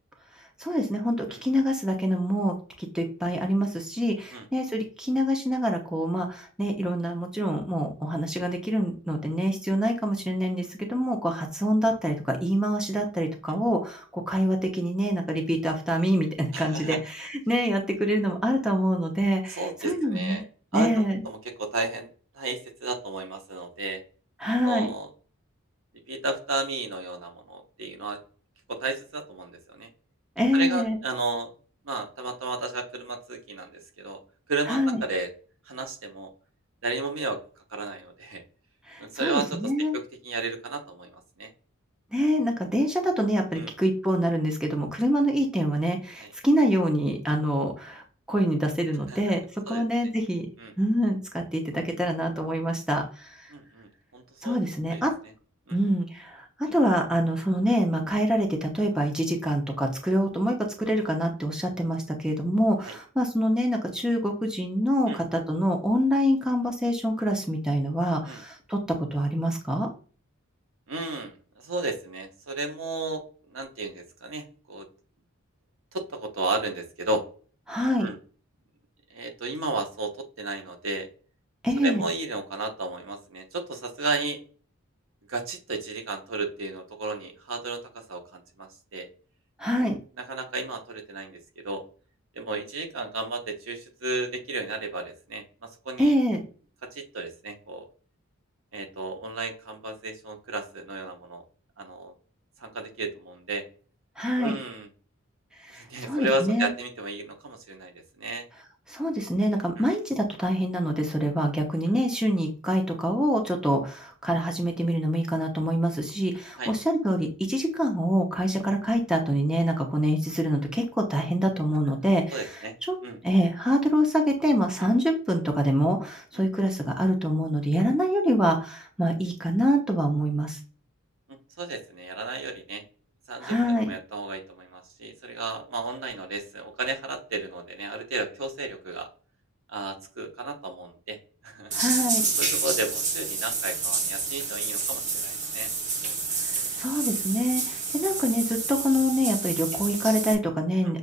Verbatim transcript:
そうですね、ほんと聞き流すだけのもきっといっぱいありますし、うん。ね、それ聞き流しながらこう、ま、ね、いろんなもちろんもうお話ができるのでね、必要ないかもしれないんですけども、こう発音だったりとか言い回しだったりとかを、こう会話的にね、なんかリピートアフターミーみたいな感じで、ね、やってくれるのもあると思うので、そうでそういうのもねすね。ああいうのとええ。かも結構大変大切だと思いますので、そはい。の、リピートアフターミーのようなものっていうのは結構大切だと思うんですよね。えそれがえ。あの、まあ、たまたま私は車通勤なんですけど、車んはい。中で話しても誰にも迷惑かからないので、うん、それそうですはちょっと積ね。極的にやれるかなと思いますね。ね、なんか電車だとね、やっぱり聞うん。く一方になるんですけども、車のいい点はね、はい。好きなようにあの、声に出せるので、そこはね、そうですね。ぜひ、うん。うん、使っていただけたらなと思いました。うんうん、ほんとそうですね。あありですね。うん。うん、あとはあの、そのね、ま、帰られて例えばいちじかんとか作ろうと思えば作れるかなっておっしゃってましたけれども、はい。ま、そのね、なんか中国人のうん。方とのオンラインカンバセーションクラスみたいのは、うん。取ったことはありますか？うん、そうですね。それも、何て言うんですかね、こう、取ったことはあるんですけど、はい。うん。えっと、今はそう取ってないので、えそれもえ。いいのかなと思いますね。ちょっとさすがに、ガチッといちじかん取るっていうのところにハードルの高さを感じまして、はい。なかなか今は取れてないんですけど、でもいちじかん頑張って抽出できるようになればですね、ま、そこえにえ。カチッとですね、こう、えっと、オンラインカンバセーションクラスのようなもの、あの、参加できると思うんで、うはい。ん。で、そうでそれはちょっとやっすね。てみてもいいのかもしれないですね。そうですね、なんかうん。毎日だと大変なので、それは逆にね、週にいっかいとかをちょっとから始めてみるのもいいかなと思いますし、はい。おっしゃる通り、いちじかんを会社から帰った後にね、なんかこう捻出するのって結構大変だと思うので、そうですね。ちょうん。ええ、ハードルを下げて、ま、さんじゅっぷんとかでも、そういうクラスがあると思うので、やらないよりは、ま、いいかなとは思います。うん、そうですね、やらないよりね、さんじゅっぷんでもやはい。った方がいいと思いますし、それが、ま、オンラインのレッスン、お金払ってるのでね、ある程度強制力が、ああ、つくかなと思うんで、はい。そういうところでも週に何回かはね、やってみてもいいのかもしれないですね。そうですね。で、なんかね、ずっとこのね、やっぱり旅行行かれたりとかね、うん。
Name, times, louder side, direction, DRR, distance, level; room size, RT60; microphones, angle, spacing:
voice 1, 0.6-20.4 20.7-21.2 24.4-24.9 30.4-31.0 34.7-35.0 38.9-40.0 42.1-49.4 49.7-50.5 50.8-53.4 54.4-55.1 55.7-68.8 69.1-69.9 77.7-78.1 81.6-82.0 89.6-90.0 96.0-96.4 104.2-104.6 105.7-106.7 108.9-122.4 122.9-123.0 123.2-130.6 133.4-133.9 141.7-142.3 146.4-151.0, equal, 5° right, 0 dB, 0.7 m, -26 dB
voice 2, 16.5-17.0 19.6-20.4 20.7-20.9 21.2-22.1 22.3-24.0 24.5-25.1 26.1-28.2 28.7-29.9 30.5-31.5 31.8-34.2 34.5-35.3 35.7-36.3 36.8-37.4 37.7-38.4 39.0-41.1 41.4-41.5 43.5-43.7 46.2-46.3 49.1-49.2 49.7-49.8 50.6-50.7 53.5-54.6 54.9-55.0 55.7-55.8 62.8-62.9 65.1-65.2 68.2-68.4 70.9-71.3 71.6-73.2 73.5-74.8 75.9-77.2 78.0-78.2 79.1-81.1 81.8-84.4 85.3-89.1 89.8-89.9 90.2-91.8 92.4-96.1 96.8-97.9 98.7-101.4 101.8-102.1 102.6-103.6 104.4-104.9 105.8-108.4 109.8-109.9 116.6-116.7 122.3-122.7 123.0-123.2 124.8-124.9 126.3-126.4 131.6-132.8 133.3-139.1 139.7-141.2 141.4-141.7 142.4-145.7, right 3 dB, 70° right, 5 dB, 0.9 m, -33 dB
sound 1, 141.7-150.3, right 4 dB, 35° right, 0.8 m, -29 dB
6.6 x 2.5 x 2.4 m, 0.38 s
head